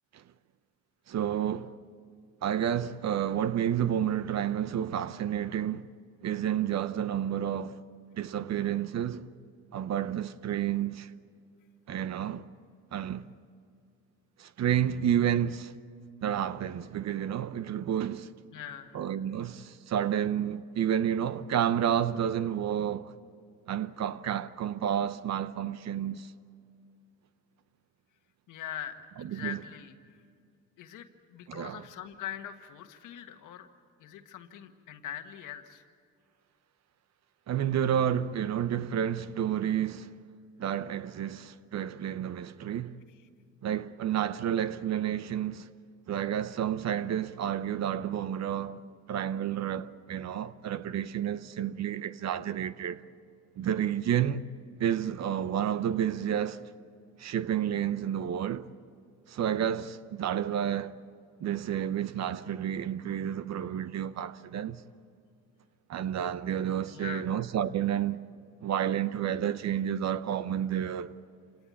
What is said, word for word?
So I guess uh, what makes the Bermuda Triangle so fascinating isn't just the number of disappearances, uh, but the strange, you know, and strange events that happens because you know it reports, Yeah. uh, you know, sudden even you know cameras doesn't work and co- ca- compass malfunctions Yeah, uh, because exactly. Is it because yeah. of some kind of force field or is it something entirely else? I mean, there are, you know, different stories that exist to explain the mystery, like uh, natural explanations. So I guess some scientists argue that the Bermuda Triangle, rep, you know, reputation is simply exaggerated. The region is uh, one of the busiest shipping lanes in the world. So I guess that is why they say which naturally increases the probability of accidents. And then the others say, you Yeah. know, sudden and violent weather changes are common there.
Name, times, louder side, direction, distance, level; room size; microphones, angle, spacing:
voice 1, 1.1-1.7 2.4-5.9 6.2-7.8 8.1-9.3 9.7-11.1 11.9-12.5 12.9-13.3 14.4-15.7 16.2-18.3 18.9-23.1 23.7-26.3 29.2-29.6 31.5-31.8 37.5-40.1 40.6-43.0 43.6-45.7 46.1-48.8 49.1-53.0 53.6-54.4 54.8-56.6 57.2-58.7 59.3-60.9 61.4-64.8 65.9-68.2 68.6-71.1, right 9 dB, 60° right, 0.9 m, -30 dB
voice 2, 18.5-19.0 28.5-29.9 30.8-33.7 34.0-35.8 66.8-67.4, left 10 dB, 90° left, 1.6 m, -42 dB
28.0 x 18.0 x 8.6 m
cardioid pair, 90°, 30 cm